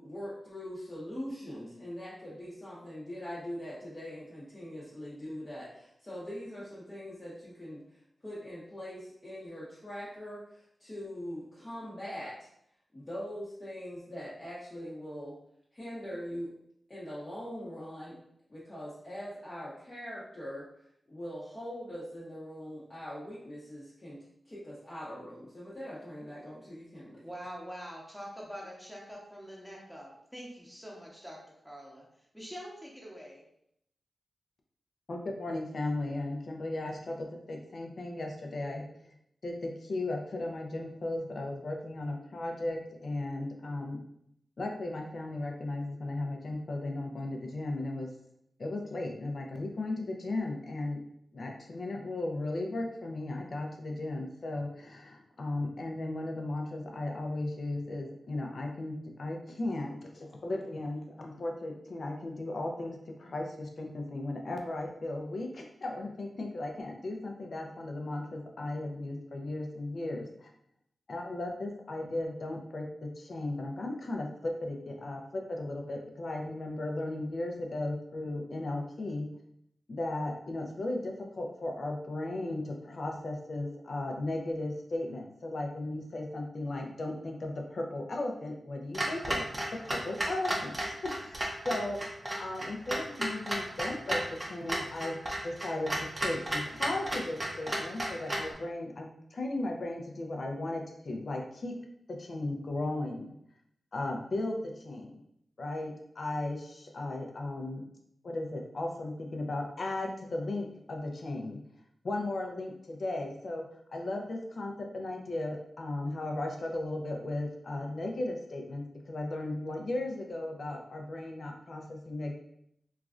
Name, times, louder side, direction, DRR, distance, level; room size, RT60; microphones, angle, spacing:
voice 1, 0.0-12.5 12.9-15.4 15.7-16.5 16.9-18.2 18.5-20.6 21.1-27.2, equal, 30° left, -8 dB, 0.7 m, -42 dB
voice 2, 27.2-31.4 31.6-32.1 32.3-33.4, equal, ahead, -3 dB, 0.8 m, -44 dB
voice 3, 35.1-38.9 39.4-44.0 44.6-48.1 48.6-51.0 51.3-70.5 71.1-79.3 79.9-89.5 89.8-92.0 92.4-95.2 95.4-101.8 102.1-103.3 103.9-105.2 105.6-107.9 108.2-111.6 112.0-113.7 113.9-122.3, left 2 dB, 65° left, 2 dB, 0.4 m, -36 dB
Clock, 88.9-98.5, right 1 dB, 30° right, 0.5 m, -34 dB
3.1 x 2.4 x 2.4 m, 0.73 s
wide cardioid pair, 80°, 0 cm